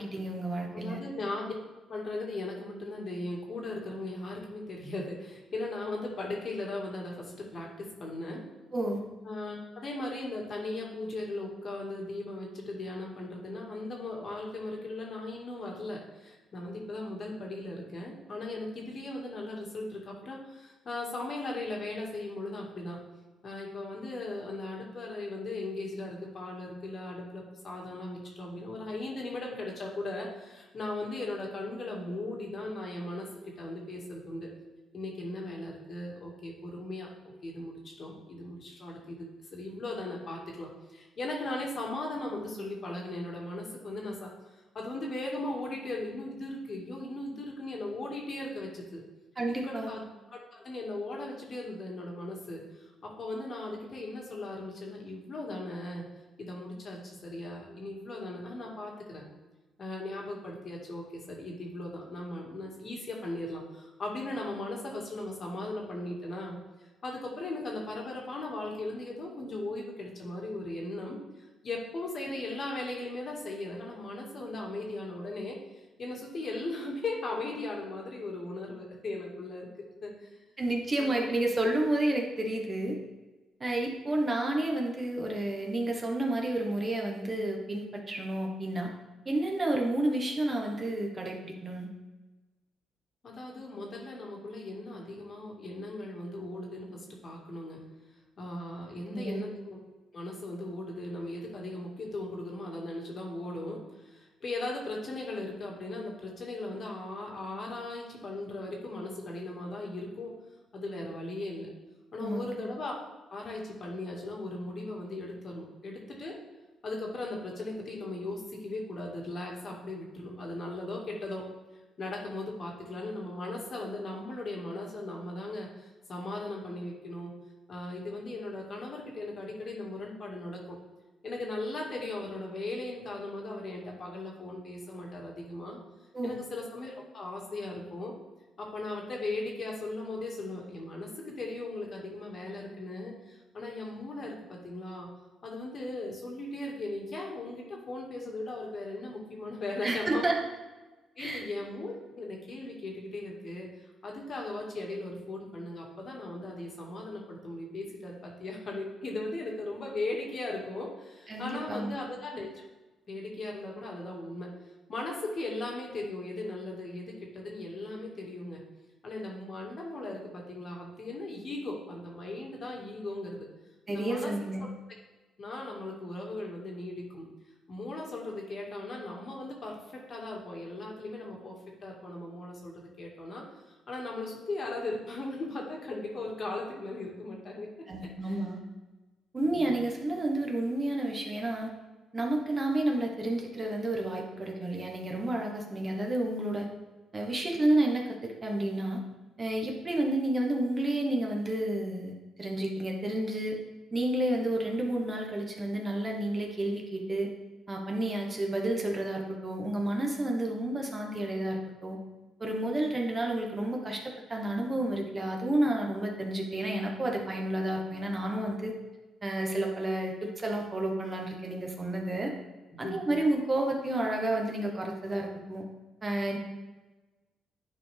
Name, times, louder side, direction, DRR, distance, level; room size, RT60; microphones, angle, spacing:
voice 1, 0.0-1.0 8.7-9.0 49.4-49.9 80.6-83.0 83.6-88.9 89.2-91.9 99.1-99.4 112.2-112.5 136.1-136.4 149.8-150.4 151.2-151.4 161.3-161.9 173.9-174.6 187.9-188.6 189.3-191.7 192.1-196.7 197.1-199.0 199.4-203.6 203.9-207.3 207.7-212.0 212.4-218.7 219.2-222.3 222.8-225.6 226.0-226.4, right 1 dB, 30° right, 0 dB, 1.2 m, -30 dB
voice 2, 0.7-1.5 1.9-8.4 9.2-23.0 23.4-34.5 34.9-37.1 37.4-39.3 39.5-49.0 49.5-50.1 50.3-56.1 56.4-59.3 59.8-66.6 67.0-75.6 76.0-79.7 80.0-80.4 81.0-81.3 93.2-97.8 98.4-99.8 100.1-110.3 110.7-111.7 112.1-112.9 113.3-116.4 116.8-121.5 122.0-127.3 127.7-130.8 131.2-135.8 136.2-138.1 138.6-145.1 145.4-150.2 151.2-162.5 163.1-164.5 164.9-168.6 169.0-173.5 173.9-174.3 174.6-174.7 175.4-177.3 177.7-181.5 181.8-187.7 188.2-188.4 189.5-189.7 222.7-223.2, left 2 dB, 45° left, -1 dB, 2.0 m, -38 dB
10.5 x 4.4 x 3.5 m, 1.2 s
cardioid pair, 90°, 0 cm